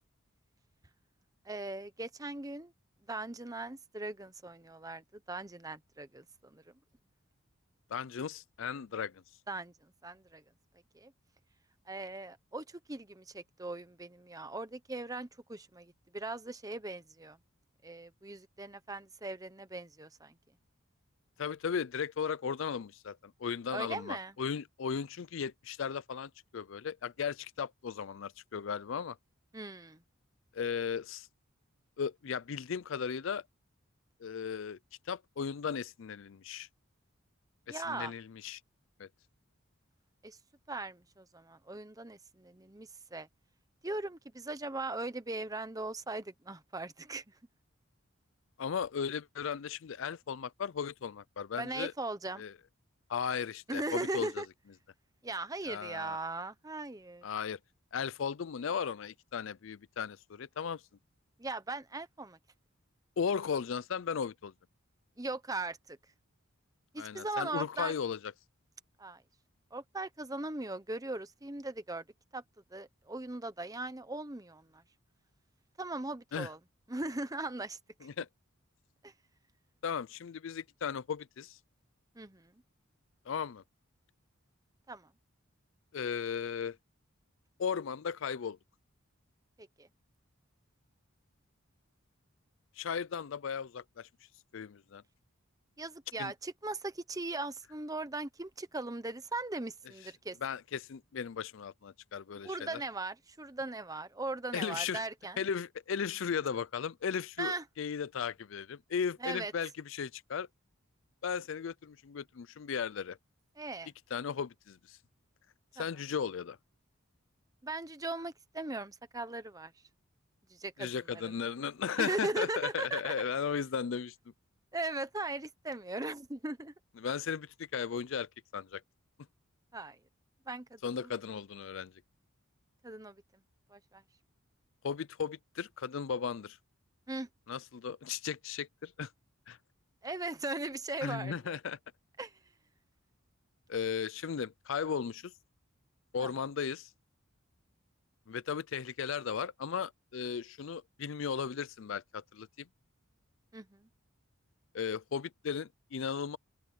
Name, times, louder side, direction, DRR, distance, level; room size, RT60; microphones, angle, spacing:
voice 1, 1.4-2.7 3.1-6.6 9.5-9.7 10.0-10.4 10.9-11.1 11.9-17.4 17.8-20.3 23.7-24.3 29.5-30.0 37.7-38.1 40.2-40.4 40.7-43.3 43.8-47.2 51.6-52.4 53.7-54.5 55.2-57.3 61.4-62.4 65.2-66.0 66.9-67.9 69.0-69.2 69.7-72.0 72.3-72.4 72.7-74.8 75.8-76.6 76.9-77.8 79.0-79.1 82.1-82.5 84.9-85.1 89.6-89.9 95.8-100.4 102.4-105.4 107.4-107.6 109.2-109.5 113.6-113.9 115.8-115.9 117.6-119.7 120.5-121.2 122.0-123.1 124.7-126.7 129.7-130.0 130.5-131.1 132.8-133.2 133.7-134.0 137.1-137.3 140.0-141.6 142.2-142.3 146.2-146.3 153.5-153.9, right 2 dB, 15° right, 1.0 m, -39 dB
voice 2, 7.9-9.2 21.4-29.2 30.5-31.3 32.0-33.4 34.2-34.8 35.1-36.7 37.7-38.6 39.0-39.1 48.6-51.9 52.4-52.5 53.1-54.4 55.7-56.2 57.2-57.6 57.9-60.8 63.2-64.5 67.0-68.3 76.3-76.5 78.0-78.3 79.8-81.6 83.3-83.6 85.9-86.8 87.6-88.6 92.8-94.1 94.5-95.0 96.2-96.3 100.4-102.8 104.5-105.0 105.4-110.5 111.2-113.2 114.1-115.0 115.7-116.6 120.8-124.1 127.0-128.8 130.8-131.9 134.8-136.6 137.5-139.1 139.5-139.6 141.0-141.8 143.7-145.3 146.1-146.9 148.3-152.7 154.7-156.4, left 7 dB, 60° left, 0.4 m, -36 dB
open air
head